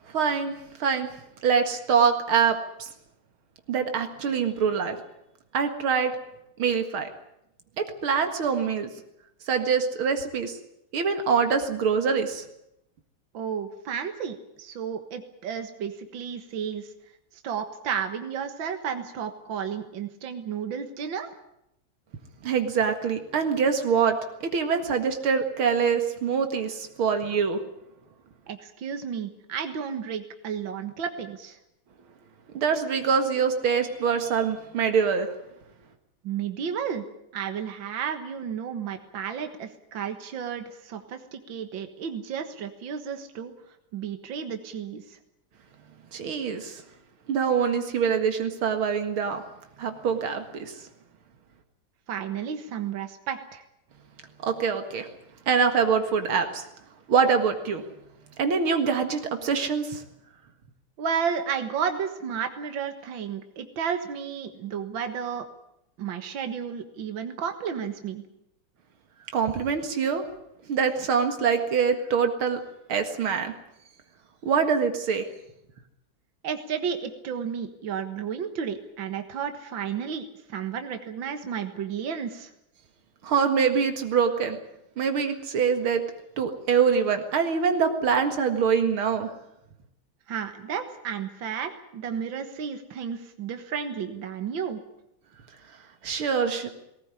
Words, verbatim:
Fine, fine. Let's talk apps that actually improve life. I tried Mealify. It plans your meals, suggests recipes, even orders groceries. Oh, fancy. So it is basically says stop starving yourself and stop calling instant noodles dinner? Exactly. And guess what? It even suggested Kale smoothies for you. Excuse me, I don't drink a lawn clippings. That's because your taste buds are medieval. Medieval? I will have you know my palate is cultured, sophisticated. It just refuses to betray the cheese. Cheese. The only civilization surviving the apocalypse. Finally, some respect. Okay, okay. Enough about food apps. What about you? Any new gadget obsessions? Well, I got the smart mirror thing. It tells me the weather, my schedule, even compliments me. Compliments you? That sounds like a total S man. What does it say? Yesterday it told me you're glowing today, and I thought finally someone recognized my brilliance. Or maybe it's broken. Maybe it says that to everyone, and even the plants are glowing now. Ha, that's unfair. The mirror sees things differently than you. Sure, sure.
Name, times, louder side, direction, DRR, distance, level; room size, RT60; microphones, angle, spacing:
voice 1, 0.1-1.1 1.4-2.9 3.7-5.0 5.5-6.1 6.6-7.1 7.8-8.9 9.5-10.6 10.9-12.4 22.4-27.6 32.5-35.3 46.1-46.8 47.3-49.4 49.8-50.8 54.4-55.1 55.5-56.6 57.1-57.8 58.4-60.0 69.3-70.2 70.7-72.6 72.9-73.5 74.4-75.3 83.2-84.6 85.0-86.0 86.4-89.3 96.0-96.7, right 6 dB, 90° right, 7 dB, 2.7 m, -24 dB
voice 2, 13.3-16.9 17.4-21.3 28.5-31.6 36.2-37.1 37.3-43.5 43.9-45.2 52.1-53.6 61.0-65.5 66.0-68.2 76.4-82.5 90.3-94.8, right 7 dB, 70° right, 8 dB, 2.2 m, -32 dB
19.0 x 18.5 x 9.8 m, 0.82 s
omnidirectional pair, 2.2 m